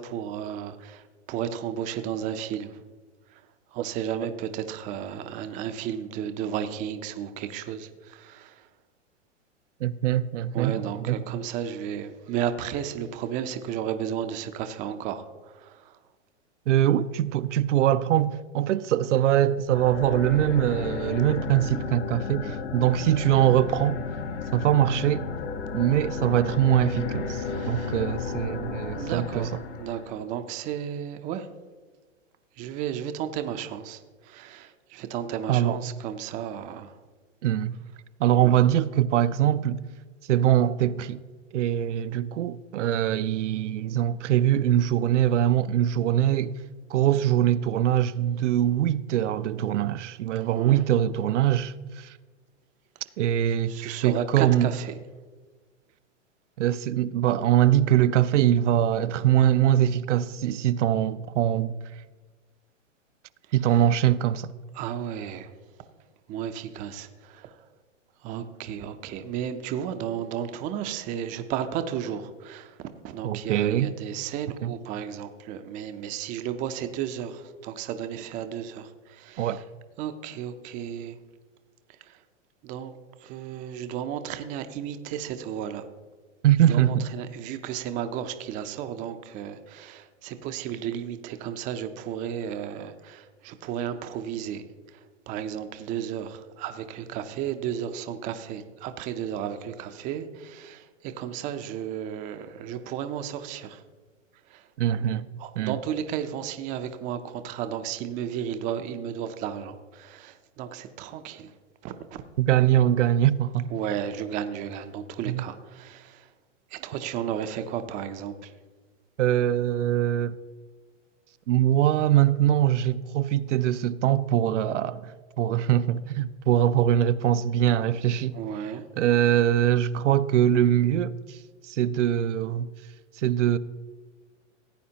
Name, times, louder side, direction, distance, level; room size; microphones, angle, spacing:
voice 1, 0.0-2.8 3.3-3.4 3.7-8.7 10.5-16.0 27.4-28.0 29.0-31.5 32.6-36.9 38.4-38.6 50.4-50.9 53.7-54.9 63.7-63.8 64.7-65.5 66.3-67.6 68.2-72.8 73.0-79.6 80.0-81.2 82.0-82.2 82.6-85.9 86.7-103.8 104.5-104.7 105.0-111.5 111.8-112.2 113.7-116.3 116.7-118.5 128.3-128.9, right 9 dB, 20° right, 0.5 m, -33 dB
voice 2, 9.8-11.2 16.7-24.0 24.5-25.3 25.7-29.5 35.5-35.8 37.4-37.7 38.2-39.8 40.3-41.2 41.5-46.5 46.9-52.2 53.2-54.7 56.6-61.7 63.5-64.5 73.2-73.9 74.6-74.7 79.4-79.6 86.4-87.1 104.8-105.3 105.6-105.7 112.4-113.7 115.3-115.4 119.2-120.4 121.5-128.3 129.0-131.4 131.6-132.7 133.2-133.6, right 11 dB, 70° right, 0.5 m, -23 dB
sound 1, 19.7-30.1, left 5 dB, 60° left, 1.5 m, -33 dB
15.5 x 8.5 x 2.8 m
hypercardioid pair, 125°, 37 cm